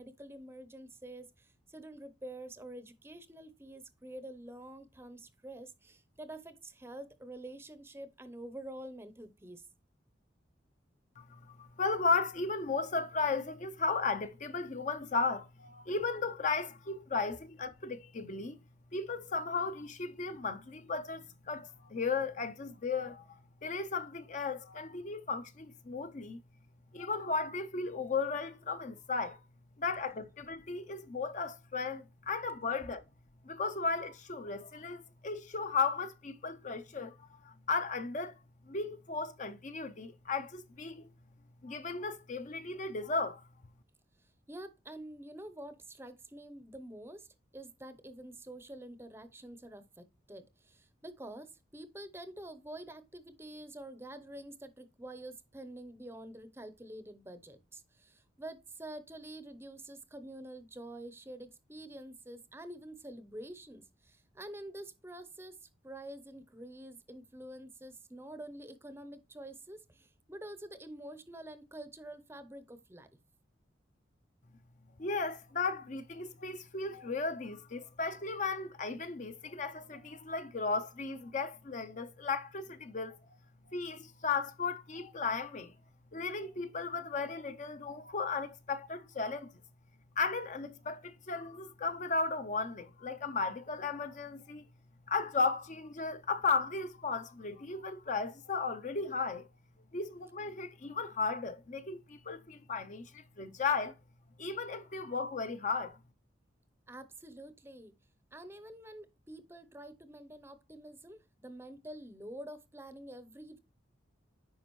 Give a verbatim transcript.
medical emergencies, sudden repairs, or educational fees create a long term stress that affects health, relationship, and overall mental peace. Well, what's even more surprising is how adaptable humans are. Even though prices keep rising unpredictably, people somehow reshape their monthly budgets, cuts here, adjust there, delay something else, continue functioning smoothly, even what they feel overwhelmed from inside. That adaptability is both a strength and a burden because while it shows resilience, it shows how much people pressure are under being forced continuity at just being given the stability they deserve. Yep, and you know what strikes me the most is that even social interactions are affected because people tend to avoid activities or gatherings that require spending beyond their calculated budgets, which certainly reduces communal joy, shared experiences, and even celebrations. And in this process, price increase influences not only economic choices but also the emotional and cultural fabric of life. Yes, that breathing space feels rare these days, especially when even basic necessities like groceries, gas cylinders, electricity bills, fees, transport keep climbing, leaving people with very little room for unexpected challenges. And in unexpected challenges come without a warning, like a medical emergency, a job changer, a family responsibility when prices are already high. These movements hit even harder, making people feel financially fragile even if they work very hard. Absolutely. And even when people try to maintain optimism, the mental load of planning every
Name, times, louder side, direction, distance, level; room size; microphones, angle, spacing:
voice 1, 0.0-9.7 44.2-47.3 47.5-73.1 106.9-107.9 108.3-113.6, right 1 dB, 10° right, 0.6 m, -47 dB
voice 2, 11.2-18.6 18.9-26.4 26.9-29.4 29.8-33.0 33.4-38.4 38.7-41.1 41.6-43.4 75.0-83.2 83.7-85.7 86.1-89.6 90.2-94.6 95.1-99.5 99.9-104.0 104.4-106.0, left 4 dB, 40° left, 0.5 m, -35 dB
9.5 x 5.0 x 3.0 m
head